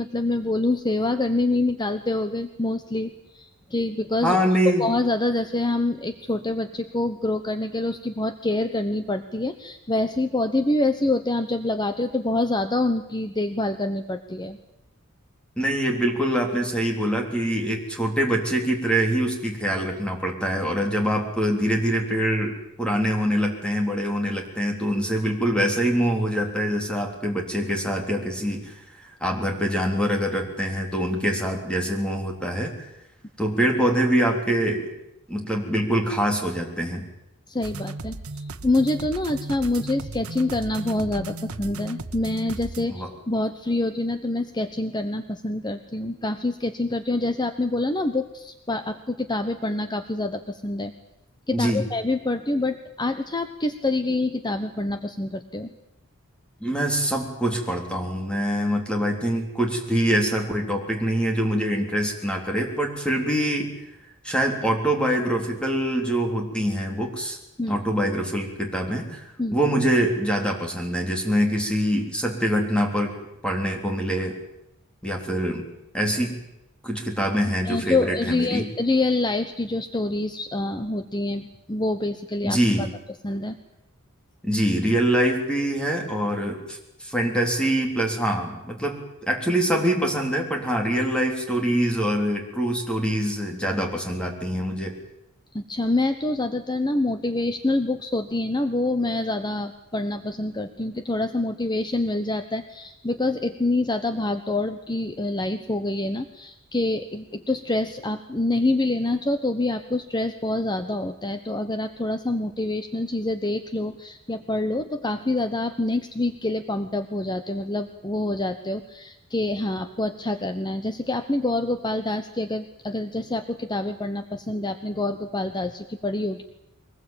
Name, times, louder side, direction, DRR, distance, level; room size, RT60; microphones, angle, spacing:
voice 1, 0.0-4.4 4.8-14.6 37.5-50.9 51.5-55.7 67.6-67.8 69.4-69.6 77.6-82.9 83.2-83.6 95.5-126.4, left 2 dB, 20° left, 9 dB, 1.0 m, -26 dB
voice 2, 4.2-4.9 15.6-32.7 33.4-34.9 35.3-37.0 42.9-43.1 51.5-51.9 56.6-63.7 64.2-67.4 67.7-73.1 73.4-74.4 75.0-75.7 75.9-76.3 76.8-78.7 82.4-82.9 84.4-95.0, right 1 dB, 5° left, 2 dB, 3.6 m, -24 dB
sound 1, 37.6-42.9, right 2 dB, 80° right, 1.2 m, -36 dB
23.5 x 20.5 x 9.0 m, 0.88 s
head